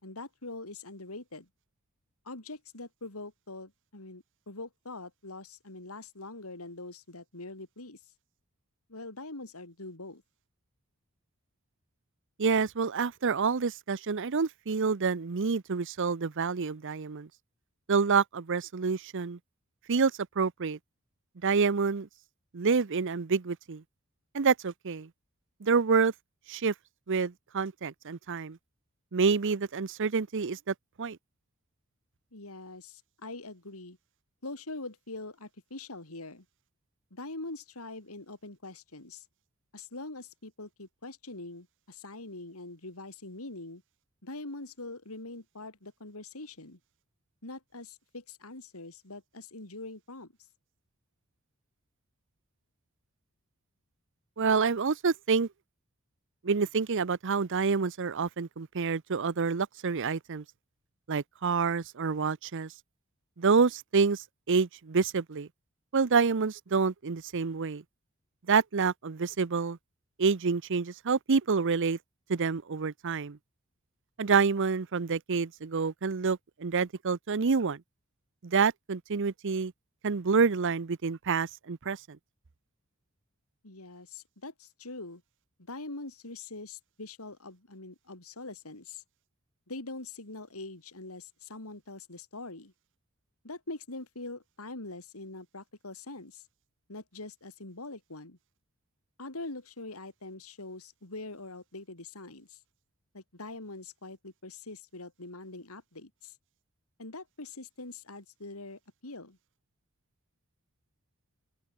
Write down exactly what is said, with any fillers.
and that role is underrated. Objects that provoke thought, I mean, provoke thought last, I mean, last longer than those that merely please. Well, diamonds are do both. Yes, well, after all discussion, I don't feel the need to resolve the value of diamonds. The lack of resolution feels appropriate. Diamonds live in ambiguity, and that's okay. Their worth shifts with context and time. Maybe that uncertainty is the point. Yes, I agree. Closure would feel artificial here. Diamonds thrive in open questions. As long as people keep questioning, assigning, and revising meaning, diamonds will remain part of the conversation, not as fixed answers, but as enduring prompts. Well, I've also think been thinking about how diamonds are often compared to other luxury items like cars or watches. Those things age visibly, while diamonds don't in the same way. That lack of visible aging changes how people relate to them over time. A diamond from decades ago can look identical to a new one. That continuity can blur the line between past and present. Yes, that's true. Diamonds resist visual ob- I mean obsolescence. They don't signal age unless someone tells the story. That makes them feel timeless in a practical sense, not just a symbolic one. Other luxury items shows wear or outdated designs, like diamonds quietly persist without demanding updates, and that persistence adds to their appeal.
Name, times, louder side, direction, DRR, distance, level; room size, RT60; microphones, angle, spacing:
voice 1, 0.0-1.5 2.2-8.0 8.9-10.2 32.3-34.0 34.4-36.4 37.1-39.2 39.7-43.8 44.2-46.8 47.4-50.3 83.6-85.2 85.6-89.0 89.7-92.7 93.4-96.4 96.9-98.4 99.2-102.6 103.1-106.3 107.0-109.4, left 2 dB, 80° left, 3.5 m, -43 dB
voice 2, 12.4-17.3 17.9-19.4 19.9-20.8 21.4-22.1 22.5-23.8 24.3-25.1 25.6-26.1 26.5-26.7 27.1-28.6 29.1-31.2 54.4-55.5 56.4-60.4 61.1-62.7 63.4-65.5 65.9-67.8 68.5-69.8 70.2-72.0 72.3-73.4 74.2-77.8 78.4-79.7 80.0-82.0, right 5 dB, 60° right, 0.7 m, -28 dB
open air
head